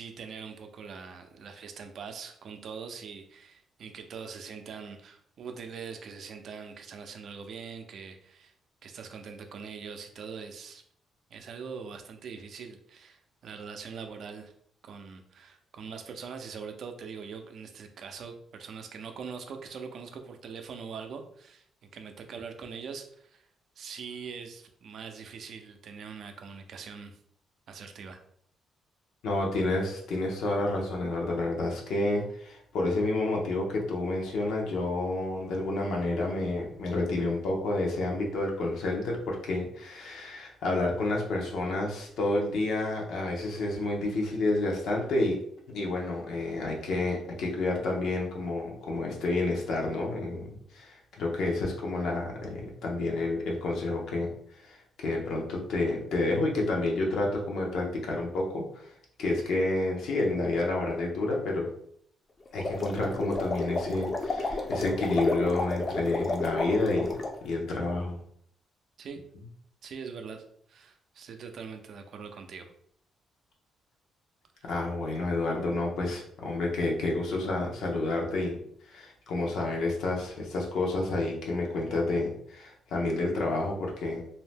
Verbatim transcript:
sí tener un poco la, la fiesta en paz con todos y, y que todos se sientan útiles, que se sientan que están haciendo algo bien, que, que estás contento con ellos y todo es, es algo bastante difícil, la relación laboral con, con más personas y sobre todo te digo yo en este caso personas que no conozco, que solo conozco por teléfono o algo y que me toca hablar con ellos, sí es más difícil tener una comunicación asertiva. No, tienes, tienes toda la razón, Eduardo. La verdad es que por ese mismo motivo que tú mencionas, yo de alguna manera me, me retiré un poco de ese ámbito del call center porque hablar con las personas todo el día a veces es muy difícil y desgastante y, y bueno, eh, hay que, hay que cuidar también como, como este bienestar, ¿no? Eh, creo que ese es como la, eh, también el, el consejo que, que de pronto te, te dejo y que también yo trato como de practicar un poco, que es que sí, en la vida laboral es dura, pero hay que encontrar como también ese, ese equilibrio entre la vida y, y el trabajo. Sí, sí, es verdad. Estoy totalmente de acuerdo contigo. Ah, bueno, Eduardo, no, pues, hombre, qué, qué gusto sa- saludarte y como saber estas, estas cosas ahí que me cuentas de también del trabajo, porque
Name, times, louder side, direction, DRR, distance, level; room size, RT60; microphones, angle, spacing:
voice 1, 0.0-8.5 8.8-10.8 11.3-14.5 14.8-21.7 21.9-23.5 23.8-27.2 27.7-28.2 69.0-69.2 69.8-72.7 74.6-74.7, right 6 dB, 65° right, 6 dB, 0.4 m, -42 dB
voice 2, 29.2-45.4 45.7-54.3 54.6-58.9 59.2-61.7 62.5-67.1 67.4-68.2 74.7-78.6 78.9-84.2, left 2 dB, 75° left, 0 dB, 0.8 m, -29 dB
Blowing Bubbles, 62.5-67.4, left 2 dB, 35° left, 0.5 m, -31 dB
2.6 x 2.1 x 3.3 m, 0.66 s
cardioid pair, 90°, 0 cm